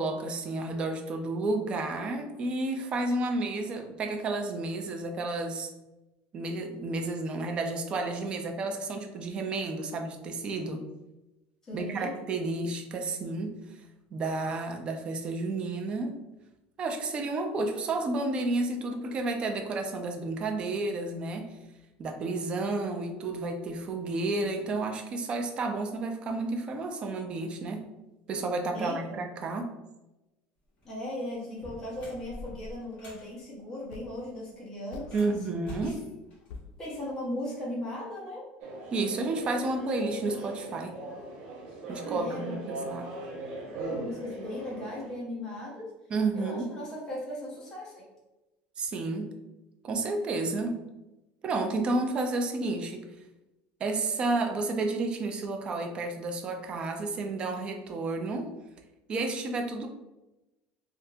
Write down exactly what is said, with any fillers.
Coloca assim ao redor de todo lugar e faz uma mesa, pega aquelas mesas, aquelas me- mesas não, na verdade as toalhas de mesa, aquelas que são tipo de remendo, sabe, de tecido, bem Sei. característica assim da, da festa junina. Eu acho que seria uma boa, tipo, só as bandeirinhas e tudo, porque vai ter a decoração das brincadeiras, né? Da prisão e tudo, vai ter fogueira, então eu acho que só isso tá bom, senão vai ficar muita informação no ambiente, né? O pessoal vai estar pra lá e É, pra cá. é, e a gente tem que colocar já também a fogueira num lugar bem seguro, bem longe das crianças. E Uhum. pensar numa música animada, né? Isso, a gente faz uma playlist no Spotify. A gente coloca É, músicas lá. músicas bem legais, bem animadas. Eu acho que a Uhum. nossa festa vai ser um sucesso, hein? Sim, com certeza. Pronto, então vamos fazer o seguinte. Essa, você vê direitinho esse local aí perto da sua casa, você me dá um retorno. E aí, se estiver tudo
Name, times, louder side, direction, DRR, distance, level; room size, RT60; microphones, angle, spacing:
voice 1, 0.0-5.7 6.3-10.8 11.7-13.5 14.1-16.2 16.8-21.5 22.0-27.8 28.3-29.7 35.1-36.0 38.9-40.9 41.9-43.1 46.1-46.7 48.8-49.3 49.8-50.8 51.4-53.0 53.8-58.5 59.1-59.9, right 2 dB, 25° right, 4 dB, 0.4 m, -31 dB
voice 2, 11.7-12.1 28.7-29.2 30.8-35.3 36.8-38.5 42.1-42.6 43.9-45.9 46.3-48.1, left 1 dB, 15° left, -6 dB, 0.8 m, -37 dB
sound 1, 30.7-31.0 31.5-33.3 35.0-37.0, equal, 40° left, 1.4 m, -46 dB
sound 2, 33.9-34.3 34.9-35.5 36.0-36.1 36.5-37.7, left 3 dB, 80° left, 0.4 m, -47 dB
sound 3, 38.6-45.1, right 2 dB, 55° right, 0.8 m, -39 dB
3.3 x 2.4 x 2.7 m, 1.0 s
cardioid pair, 170°, 4 cm